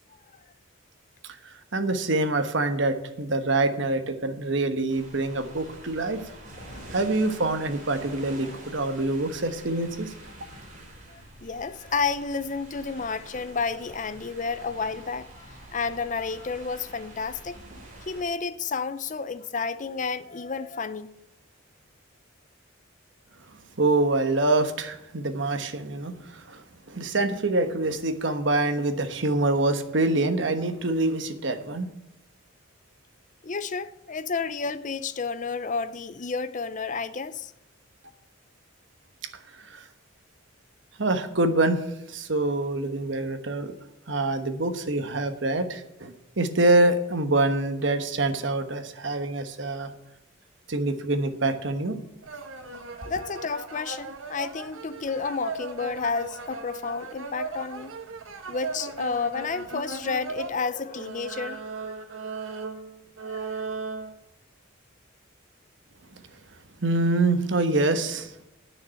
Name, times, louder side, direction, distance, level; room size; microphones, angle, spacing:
voice 1, 1.2-6.2 6.9-10.1 23.8-31.9 39.6-39.9 41.0-43.7 44.1-49.9 50.7-52.0 66.8-68.3, right 2 dB, 60° right, 1.2 m, -25 dB
sound 1, 4.9-18.2, right 1 dB, 40° right, 3.0 m, -46 dB
voice 2, 11.1-17.6 18.1-21.1 33.4-37.5 53.1-57.9 58.5-61.6 63.2-63.6, left 4 dB, 40° left, 0.5 m, -31 dB
sound 2, 52.2-60.6 60.9-64.1, right 4 dB, 80° right, 1.5 m, -37 dB
9.4 x 6.6 x 8.9 m
head